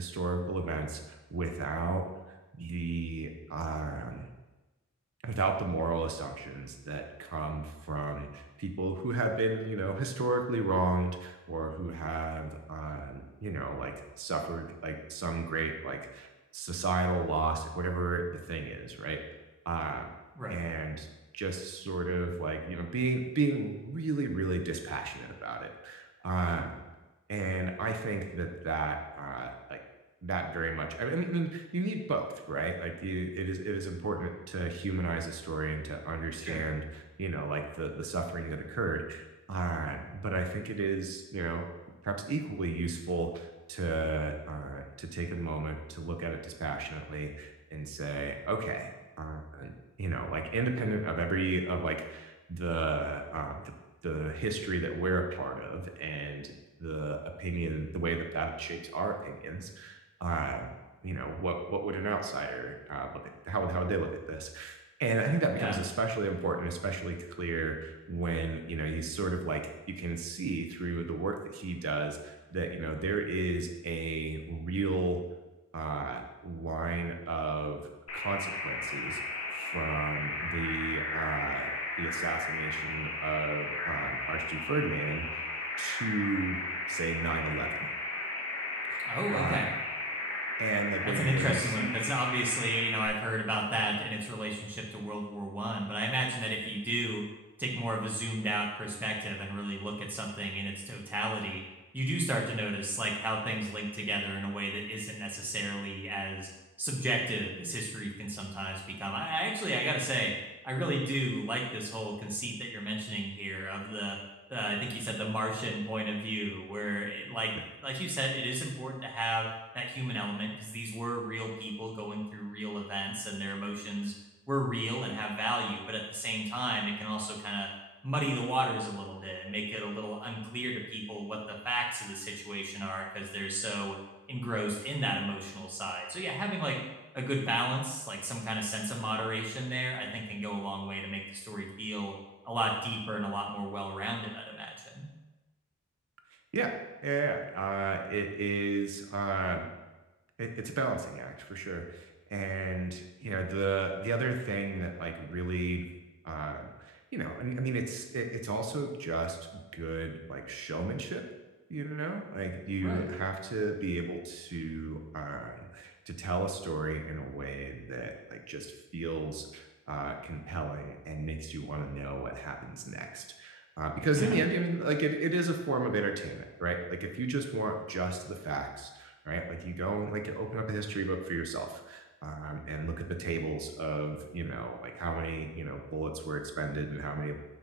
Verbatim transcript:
historical events without the um, without the moral assumptions that come from people who have been, you know, historically wronged, or who have, um, you know, like suffered like some great like societal loss, whatever the thing is, right? Uh, Right. and just sort of like, you know, being being really, really dispassionate about it. Uh, and I think that that uh, like that very much. I mean, you need both, right? Like, you, it is it is important to humanize a story and to Sure. understand, you know, like the the suffering that occurred. Uh, but I think it is, you know, perhaps equally useful to uh, to take a moment to look at it dispassionately and say, okay, uh, you know, like independent of every of like the uh, the, the history that we're a part of and the opinion, the way that that shapes our opinions. Uh, you know, what what would an outsider uh, look at? How would how would they look at this? And I think that becomes Yeah. especially important, especially clear when, you know, he's sort of like, you can see through the work that he does that, you know, there is a real uh, line of consequences from the uh, the assassination of um, Archduke Ferdinand to, say, nine eleven. Oh, Uh, okay. and like That's an when interesting one, because obviously, you know, I've heard about that and its relationship to World War One. But I imagine that if you do take more of a zoomed out perspective and really look at something in its totality, you do start to notice like how things link together in a way that isn't necessarily as subjective as history can sometimes become. I, I actually, I gotta say, I really do like this whole conceit that you're mentioning here of the, uh, I think you said the Martian point of view, where it, like like you said, it is important to have that human element because these were real people going through real events and their emotions were real and have value. But at the same time, it can also kind of muddy the waters a little bit and make it a little unclear to people what the facts of the situation are because they're so engrossed in that emotional side. So yeah, having like a good balance, like some kind of sense of moderation there, I think can go a long way to make the story feel a lot deeper and a lot more well-rounded, I'd imagine. Yeah, yeah, yeah. Uh, it is. Uh, it, it's a balancing act for sure. And you know, the the other thing that like really, uh, you know, I mean, I mean, it's it, it's also just good like showmanship. You know, like you Right. have to be able to um, to tell a story in a way that like just feels uh, compelling and makes you want to know what happens next. Uh, because in the Yeah. end, I mean, like it, it is a form of entertainment, right? Like if you just want just the facts, right? Like you go and like open up a history book for yourself, um, and look at the tables of, you know, like how many, you know, bullets were expended and how many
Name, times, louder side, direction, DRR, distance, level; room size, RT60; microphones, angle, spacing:
voice 1, 0.0-4.3 5.2-19.2 19.7-20.1 20.5-21.1 21.3-26.7 27.3-29.8 30.2-41.7 42.0-49.7 50.0-53.6 54.0-60.7 61.0-63.1 63.4-69.6 70.0-75.2 75.7-77.8 78.1-79.2 79.5-81.7 82.0-85.4 85.8-86.6 86.9-87.9 88.9-89.0 89.3-89.6 90.6-91.9 146.5-146.7 147.0-149.7 150.4-155.8 156.2-161.2 161.7-187.4, right 3 dB, 70° right, 5 dB, 0.6 m, -34 dB
sound 1, 78.1-93.1, left 2 dB, 90° left, 1.2 m, -35 dB
voice 2, 89.0-89.7 91.0-97.3 97.6-101.6 101.9-106.5 106.8-110.3 110.6-114.2 114.5-117.5 117.8-119.5 119.7-124.1 124.5-127.7 128.0-134.0 134.3-136.8 137.1-142.1 142.4-145.1 162.8-163.1 174.2-174.4, right 1 dB, 10° right, -2 dB, 0.9 m, -34 dB
5.7 x 3.7 x 5.9 m, 1.1 s
head